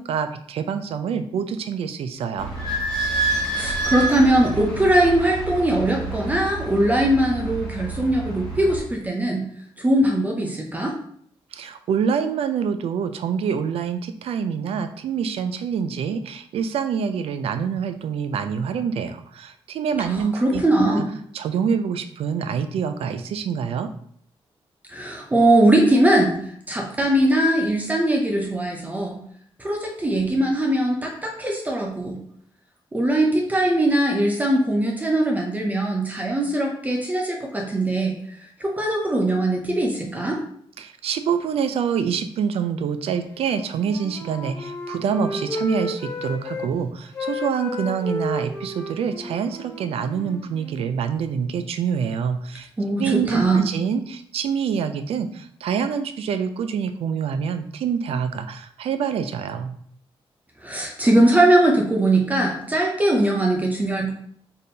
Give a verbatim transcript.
과 개방성을 모두 챙길 수 있어요. 그렇다면 오프라인 활동이 어렵거나 온라인만으로 결속력을 높이고 싶을 때는 좋은 방법이 있을까? 온라인만으로도 정기 온라인 티타임이나 팀 미션 챌린지, 일상 이야기를 나누는 활동이 많이 활용돼요. 팀에 맞는 분위기나 그렇구나. 적용해보고 싶은 아이디어가 있으신가요? 어, 우리 팀은 잡담이나 일상 얘기를 좋아해서 프로젝트 얘기만 하면 딱딱해지더라고. 온라인 티타임이나 일상 공유 채널을 만들면 자연스럽게 친해질 것 같은데 효과적으로 운영하는 팁이 있을까? 십오 분에서 이십 분 정도 짧게 정해진 시간에 부담 없이 참여할 수 있도록 하고 소소한 근황이나 에피소드를 자연스럽게 나누는 분위기를 만드는 게 중요해요. 오, 재미있는 좋다. 사진, 취미 이야기 등 다양한 주제를 꾸준히 공유하면 팀 대화가 활발해져요. 지금 설명을 듣고 보니까 짧게 운영하는 게 중요할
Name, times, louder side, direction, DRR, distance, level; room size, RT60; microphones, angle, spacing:
voice 1, 0.0-2.5 11.5-21.0 21.3-23.9 40.8-52.7 53.0-59.7, right 7 dB, 75° right, 9 dB, 0.4 m, -26 dB
Idling / Squeak, 2.4-8.8, right 2 dB, ahead, 1.5 m, -28 dB
voice 2, 3.5-9.4 9.8-11.0 20.4-21.1 24.9-29.2 29.6-32.2 32.9-38.2 38.6-40.4 52.8-53.7 60.6-64.1, right 1 dB, 15° right, 0 dB, 0.5 m, -20 dB
Wind instrument woodwind instrument, 43.3-46.7 47.0-50.9, left 1 dB, 25° left, 0.7 m, -32 dB
4.2 x 3.4 x 2.7 m, 0.63 s
wide cardioid pair, 180°, 10 cm